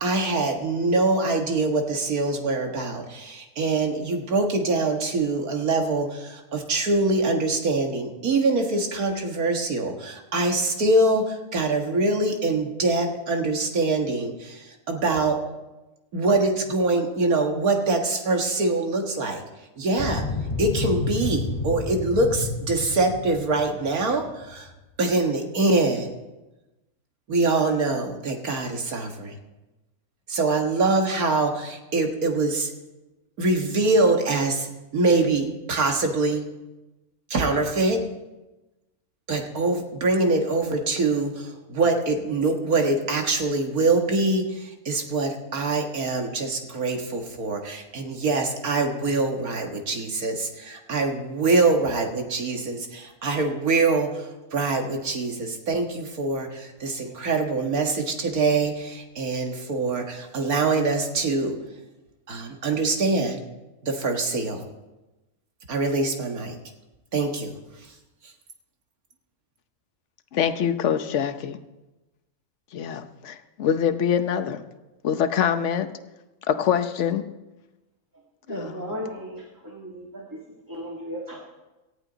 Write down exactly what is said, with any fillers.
I had no idea what the seals were about. And you broke it down to a level of truly understanding. Even if it's controversial, I still got a really in-depth understanding about what it's going, you know, what that first seal looks like. Yeah, it can be, or it looks deceptive right now, but in the end, we all know that God is sovereign. So I love how it, it was revealed as maybe possibly counterfeit, but over, bringing it over to what it what it actually will be is what I am just grateful for. And yes, I will ride with Jesus. I will ride with Jesus. I will ride with Jesus. Thank you for this incredible message today and for allowing us to um, understand the first seal. I release my mic. Thank you. Thank you, Coach Jackie. Yeah. Will there be another with a comment, a question? Good morning, Queen Eva. This is Andrea.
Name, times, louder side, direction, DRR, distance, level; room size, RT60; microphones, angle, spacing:
voice 1, 0.0-15.4 16.1-19.4 19.8-20.3 20.6-24.7 25.0-26.1 27.3-29.4 30.3-32.7 33.4-34.7 34.9-36.4 37.3-38.1 39.3-61.6 62.3-63.4 63.8-64.7 65.7-66.6 67.1-67.6, right 3 dB, 75° right, 4 dB, 2.0 m, -24 dB
sound 1, 20.0-24.7, left 3 dB, 25° left, 3.8 m, -30 dB
voice 2, 70.3-71.6 72.7-74.6 75.0-75.9 76.5-77.2 78.5-78.9, left 8 dB, 55° left, 9 dB, 1.1 m, -24 dB
voice 3, 78.5-80.4 80.7-81.4, equal, 15° right, -2 dB, 1.7 m, -35 dB
18.0 x 14.0 x 4.0 m, 1.1 s
omnidirectional pair, 1.6 m